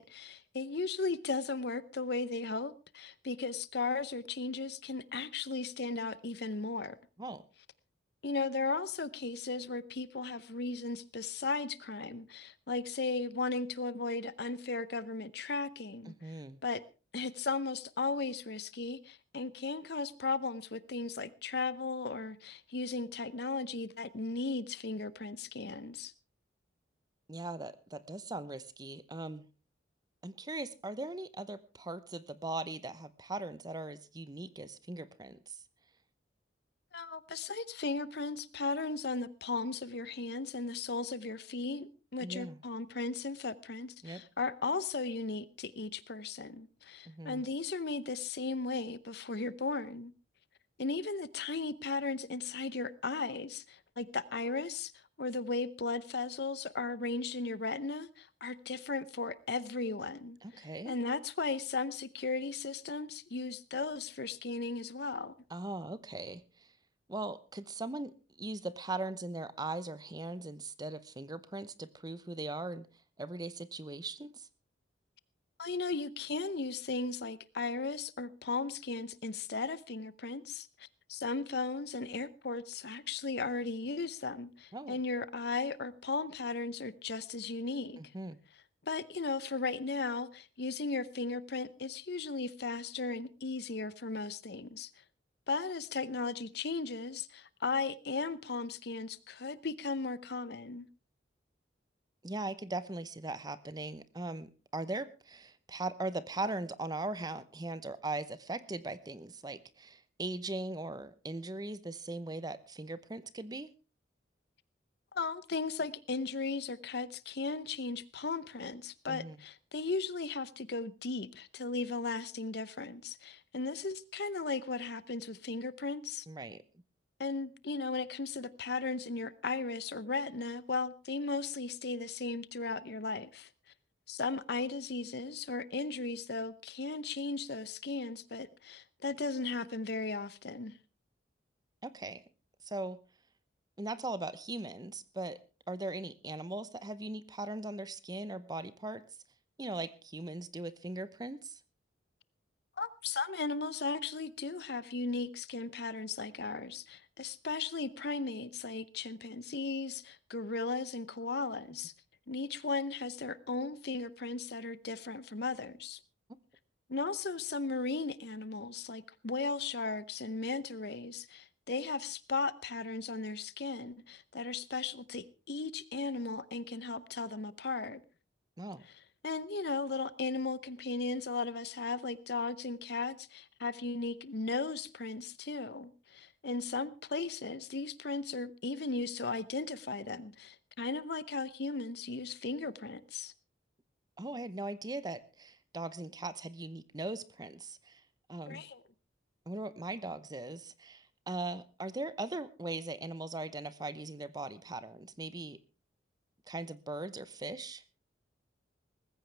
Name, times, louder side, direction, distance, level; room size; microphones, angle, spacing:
voice 1, 0.0-7.0 8.2-16.1 16.6-16.8 17.1-26.1 36.9-50.1 50.8-54.9 55.2-65.3 75.6-88.0 88.8-94.9 95.5-100.9 115.1-126.3 127.2-133.5 134.1-140.7 152.8-161.9 162.3-166.0 166.9-178.0 179.2-193.3 198.5-198.8, left 4 dB, 60° left, 0.8 m, -36 dB
voice 2, 16.1-16.6 27.3-29.5 30.2-35.6 42.2-42.6 44.0-44.2 47.1-47.4 60.4-61.0 65.5-66.7 67.1-68.1 68.4-72.9 73.2-74.5 84.7-84.9 88.0-88.4 102.2-113.7 119.1-119.4 126.3-126.6 141.8-142.2 142.6-143.0 143.8-145.4 145.7-149.0 149.6-151.6 178.6-178.8 194.2-198.0 198.3-198.6 199.5-205.6 206.5-207.8, right 2 dB, 20° right, 0.8 m, -40 dB
19.0 x 15.5 x 3.3 m
head